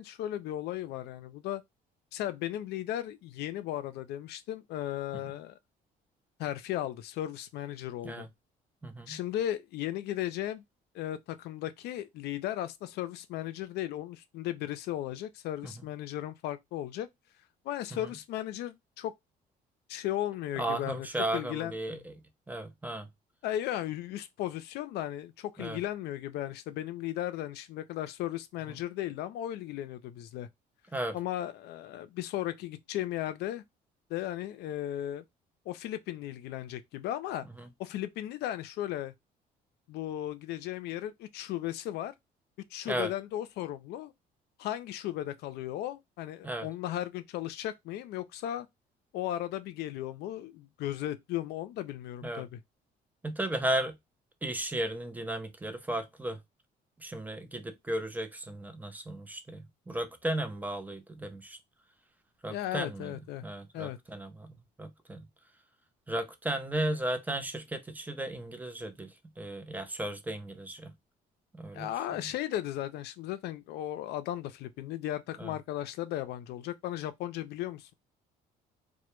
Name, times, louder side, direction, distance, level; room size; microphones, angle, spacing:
voice 1, 0.0-1.6 2.1-5.6 6.4-8.3 9.1-10.6 10.9-17.1 17.6-19.1 19.9-21.1 21.3-22.0 23.4-30.5 31.1-33.6 34.1-35.2 35.7-37.5 37.8-39.1 39.9-42.1 42.7-44.1 44.6-48.7 49.1-52.6 62.5-63.5 63.7-64.0 71.7-77.9, left 13 dB, 75° left, 0.4 m, -36 dB
voice 2, 8.8-9.2 15.6-15.7 18.0-18.1 20.6-22.1 22.5-23.1 25.6-25.8 30.9-31.2 37.6-37.7 42.8-43.1 46.4-46.7 52.2-52.4 53.2-54.0 54.4-56.4 57.0-61.6 62.4-63.2 63.4-65.3 66.1-70.9 71.5-71.9 75.4-75.6, right 1 dB, 10° right, 0.4 m, -35 dB
2.1 x 2.0 x 3.0 m
cardioid pair, 110°, 17 cm